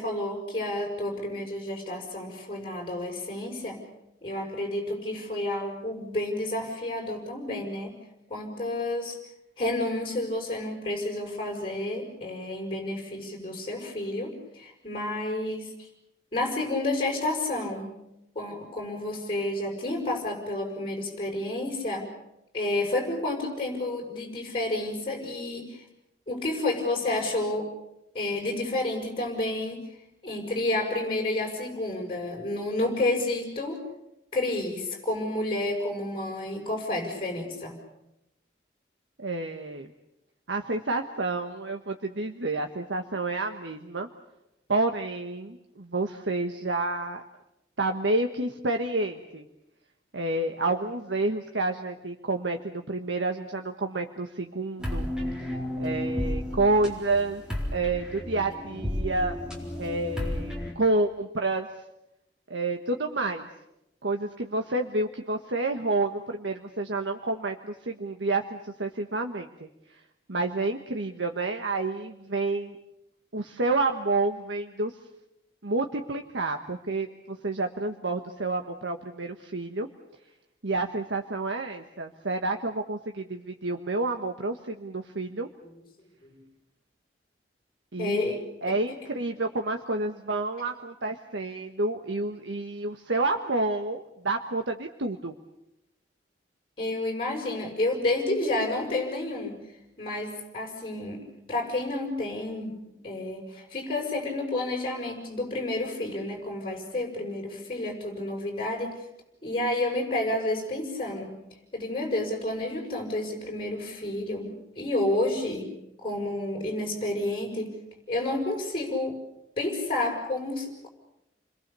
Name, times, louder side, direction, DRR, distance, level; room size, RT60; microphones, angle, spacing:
voice 1, 0.0-3.8 4.2-8.0 8.3-9.2 9.6-15.7 16.3-17.9 18.3-22.1 22.5-25.8 26.3-27.7 28.1-29.9 30.2-33.8 34.3-37.7 85.6-85.7 86.2-86.4 88.0-88.4 96.8-99.6 100.0-101.2 101.5-102.7 103.0-109.0 109.4-111.4 111.7-115.7 116.0-117.7 118.1-119.2 119.6-120.9, left 2 dB, 30° left, 0 dB, 6.3 m, -30 dB
voice 2, 39.2-39.9 40.5-44.1 44.7-47.2 47.8-49.4 50.1-55.1 55.4-57.4 57.7-59.4 59.8-61.7 62.5-63.5 64.0-69.7 70.3-72.8 73.3-74.9 75.6-79.9 80.6-85.5 87.9-95.4, right 2 dB, 85° right, 4 dB, 1.4 m, -29 dB
sound 1, 54.8-60.7, left 1 dB, 5° right, 4.3 m, -32 dB
30.0 x 22.0 x 7.0 m, 0.87 s
head